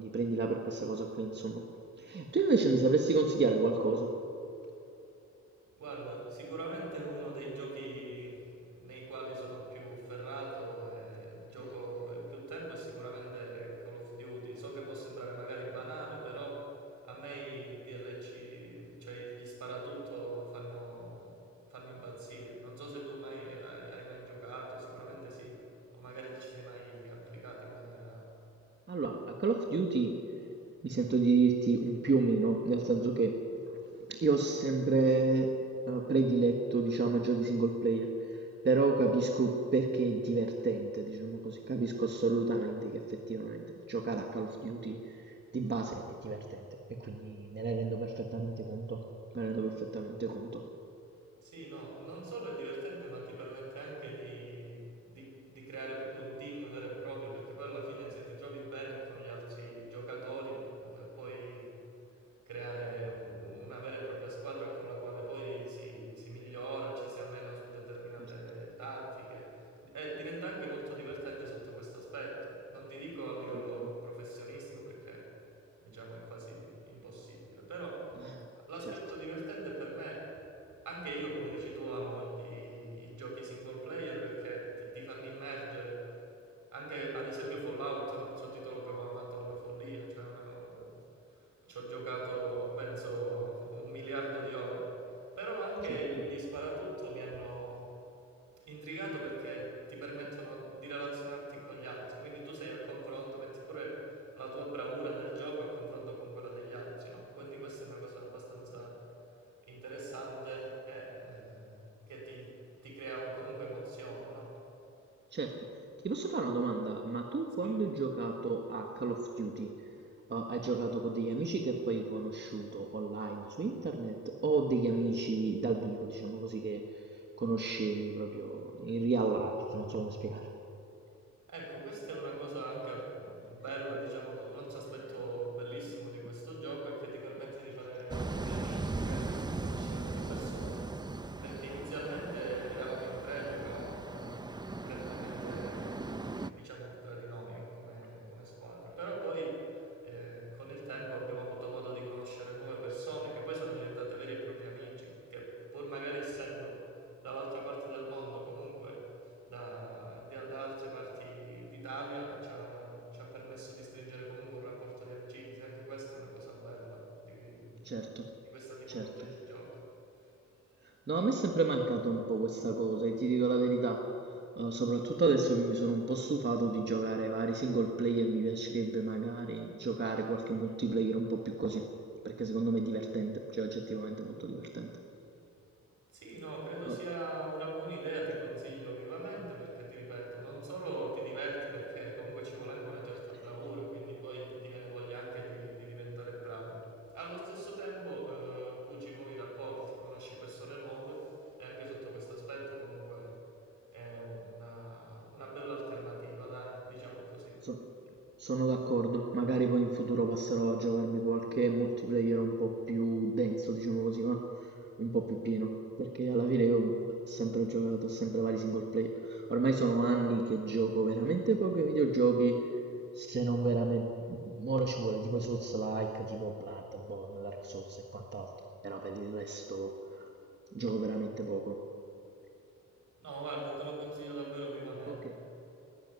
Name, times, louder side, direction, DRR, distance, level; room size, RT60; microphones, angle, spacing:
voice 1, 0.0-1.6 2.0-4.1 28.9-30.2 30.8-33.4 34.1-35.5 35.9-45.0 45.3-46.6 47.0-49.0 49.3-50.6 78.4-78.5 115.3-115.6 116.0-119.7 120.3-126.8 127.4-130.5 167.8-168.2 168.9-169.1 171.1-174.1 174.6-181.8 182.2-184.9 186.9-187.0 207.6-207.8 208.4-214.4 215.0-217.0 217.2-222.6 223.1-228.5 228.8-230.3 230.7-231.8 235.1-235.2, right 3 dB, 35° right, 2 dB, 1.5 m, -31 dB
voice 2, 5.8-8.4 8.8-16.6 17.0-21.3 21.7-25.5 25.9-28.3 39.0-39.1 51.4-61.7 62.5-75.2 75.8-78.0 78.7-80.3 80.8-86.0 86.7-90.9 91.7-94.9 95.2-97.8 98.7-109.0 109.7-111.8 112.1-112.5 112.8-114.5 117.6-117.8 131.5-140.9 141.4-146.1 146.4-156.8 157.2-159.0 159.4-168.0 168.5-169.7 186.1-196.8 197.1-201.3 201.6-203.3 203.9-207.6 233.2-235.4, right 2 dB, 80° right, 0 dB, 6.4 m, -42 dB
sound 1, 138.1-146.5, right 3 dB, 15° right, 0.6 m, -39 dB
19.5 x 15.0 x 9.6 m, 2.9 s
wide cardioid pair, 145°, 29 cm